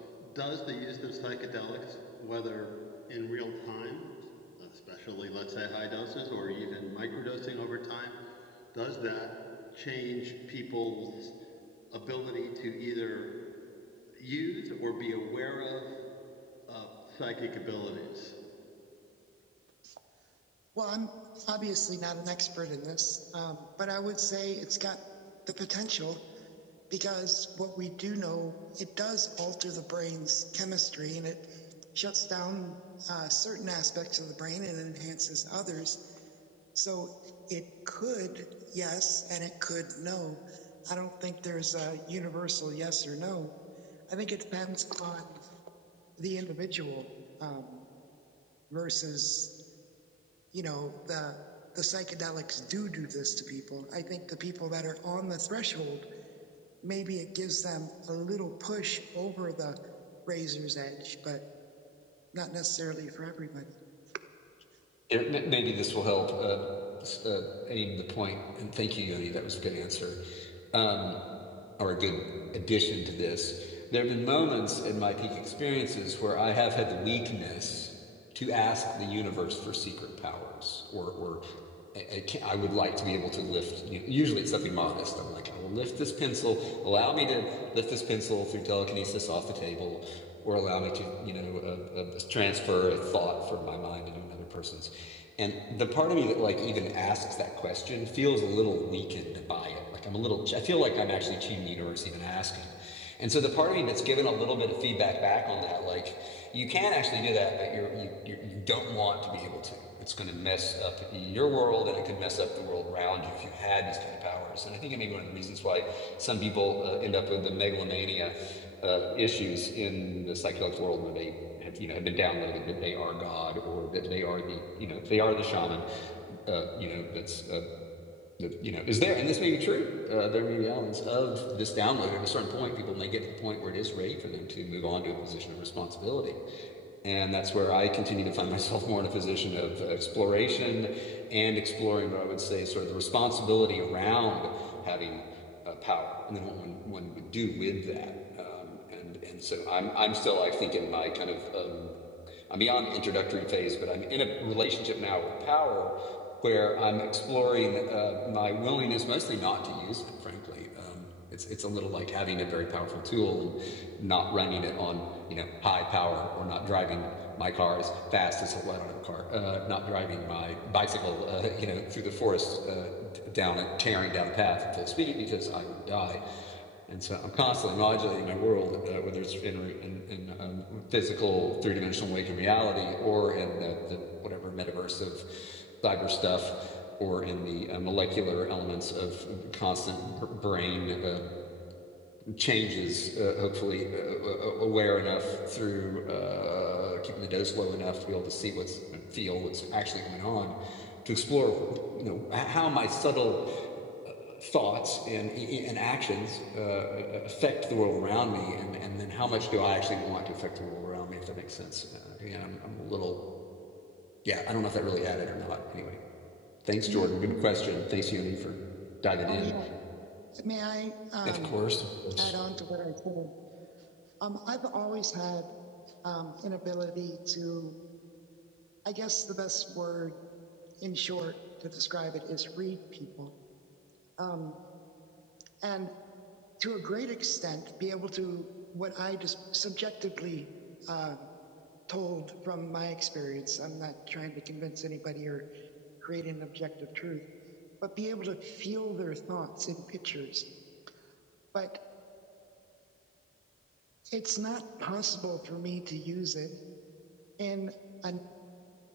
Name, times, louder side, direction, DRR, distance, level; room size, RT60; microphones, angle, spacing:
voice 1, 0.0-2.7 3.1-4.1 4.6-8.2 8.7-9.3 9.7-11.3 11.9-13.3 14.1-16.0 16.7-18.4, left 1 dB, 60° left, 6 dB, 1.1 m, -38 dB
voice 2, 20.8-21.1 21.3-25.0 25.6-26.2 26.9-31.7 31.9-36.0 36.8-37.1 37.5-40.6 40.8-43.5 44.1-45.6 46.2-47.1 47.4-47.8 48.7-49.5 50.5-51.4 51.7-56.0 56.8-59.8 60.3-61.4 62.3-63.6 216.9-217.4 219.3-219.7 220.3-221.5 222.2-223.3 224.2-225.5 226.0-227.7 228.8-230.2 230.8-231.3 231.6-233.3 234.2-234.6 235.6-235.9 236.6-238.5 238.7-240.5 240.8-241.3 241.9-245.7 246.0-247.2 247.8-250.5 251.5-251.7 254.1-256.5 257.4-257.8 258.0-258.2, right 6 dB, 80° right, 13 dB, 0.5 m, -35 dB
voice 3, 65.1-66.7 67.0-71.2 71.8-72.2 72.5-77.9 78.3-81.6 81.9-109.8 110.1-127.7 128.4-136.7 137.0-145.2 145.6-151.9 152.3-156.2 156.4-165.0 165.3-167.1 167.4-191.3 192.3-203.7 204.0-213.2 214.2-216.0 216.6-218.6 219.0-219.5 221.2-222.3, left 2 dB, 35° left, 7 dB, 0.8 m, -31 dB
24.5 x 13.0 x 3.5 m, 3.0 s
head